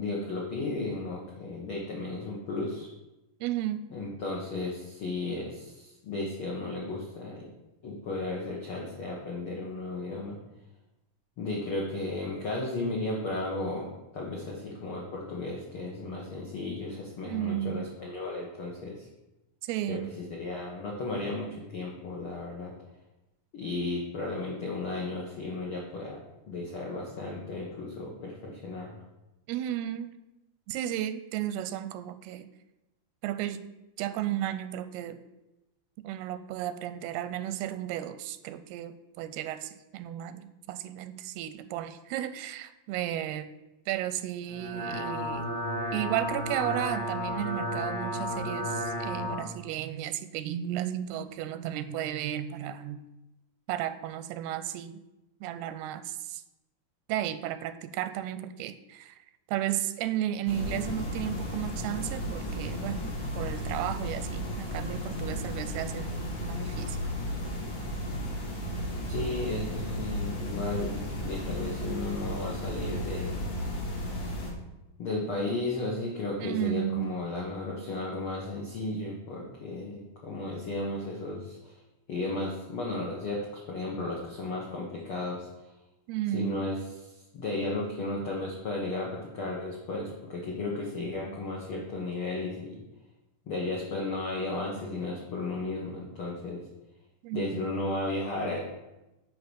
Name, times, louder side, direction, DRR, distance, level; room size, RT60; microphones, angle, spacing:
voice 1, 0.0-2.9 3.9-7.5 7.8-10.4 11.4-19.1 19.9-22.7 23.5-26.2 26.5-29.0 51.0-51.1 69.1-73.4 75.0-81.7 82.1-83.4 83.7-85.5 86.3-86.8 87.3-92.7 93.5-96.6 97.3-98.6, left 2 dB, 70° left, -3 dB, 1.2 m, -34 dB
voice 2, 3.4-3.8 17.2-17.9 19.6-20.1 29.5-30.1 30.7-32.5 33.2-33.6 34.0-35.2 36.0-43.5 43.9-45.5 45.9-53.0 53.7-55.0 55.4-56.4 57.1-59.2 59.5-63.0 63.4-67.0 76.4-77.2 86.1-86.6 97.2-97.8, right 12 dB, 90° right, 12 dB, 2.6 m, -34 dB
sound 1, 44.5-49.4, equal, 20° left, 2.0 m, -33 dB
sound 2, 60.5-74.5, equal, 50° left, 1.6 m, -34 dB
9.6 x 3.9 x 7.0 m, 0.96 s
omnidirectional pair, 4.5 m